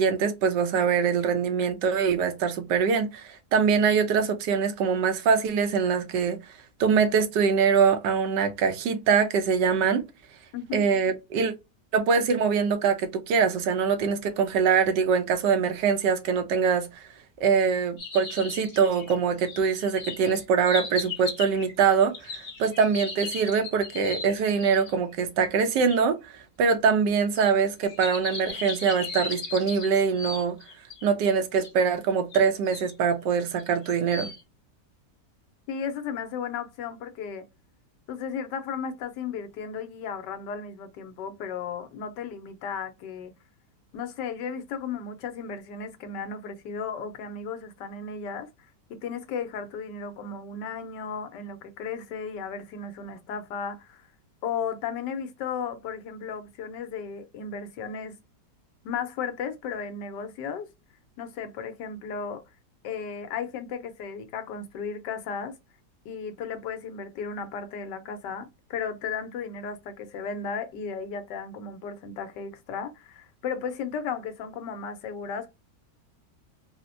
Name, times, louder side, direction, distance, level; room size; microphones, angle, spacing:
voice 1, 0.0-6.4 6.8-10.0 10.7-11.5 11.9-17.0 17.4-30.6 31.0-34.3, right 6 dB, 80° right, 1.3 m, -23 dB
voice 2, 10.5-10.8 35.7-37.4 38.1-43.3 43.9-48.5 48.9-54.1 54.4-58.1 58.8-60.7 61.2-62.4 62.8-65.5 66.0-75.5, left 6 dB, 80° left, 1.3 m, -35 dB
sound 1, 18.0-25.0 25.9-26.0 27.3-31.1 31.6-31.7 32.3-32.9 33.6-34.4, left 4 dB, 55° left, 1.4 m, -37 dB
4.3 x 2.1 x 2.5 m
omnidirectional pair, 1.8 m